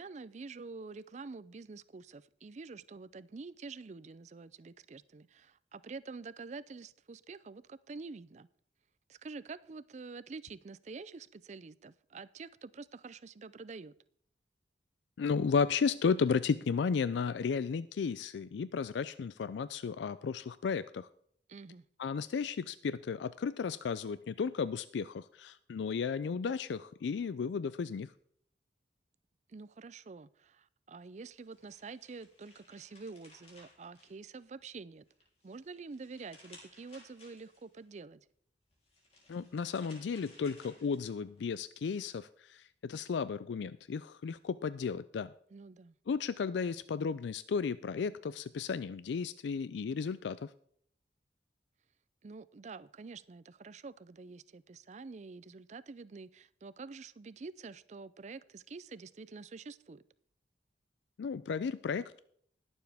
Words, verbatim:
Я вижу рекламу бизнес-курсов и вижу, что вот одни и те же люди называют себя экспертами, а при этом доказательств успеха вот как-то не видно. Скажи, как вот э, отличить настоящих специалистов от тех, кто просто хорошо себя продает? Ну, вообще стоит обратить внимание на реальные кейсы и прозрачную информацию о прошлых проектах. Мгм. А настоящие эксперты открыто рассказывают не только об успехах, но и о неудачах и выводов из них. Ну хорошо. А если вот на сайте только красивые отзывы, а кейсов вообще нет, можно ли им доверять или такие отзывы легко подделать? Ну, на самом деле только отзывы без кейсов– это слабый аргумент. Их легко подделать, да. Ну да. Лучше, когда есть подробные истории проектов с описанием действий и результатов. Ну да, конечно, это хорошо, когда есть и описание, и результаты видны. Ну а как же ж убедиться, что проект из кейса действительно существует? Ну, проверь проект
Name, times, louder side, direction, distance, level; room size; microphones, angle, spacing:
voice 1, 0.0-8.5 9.1-13.9 21.5-21.9 29.5-35.0 35.4-38.3 45.5-46.0 52.2-60.0, right 4 dB, 40° right, 0.4 m, -47 dB
voice 2, 15.2-21.1 22.0-28.1 39.3-45.3 46.1-50.5 61.2-62.2, left 5 dB, 80° left, 0.4 m, -34 dB
sound 1, 31.3-34.7 35.1-37.8 38.7-41.4, left 2 dB, 35° left, 3.3 m, -60 dB
20.5 x 7.1 x 3.5 m
head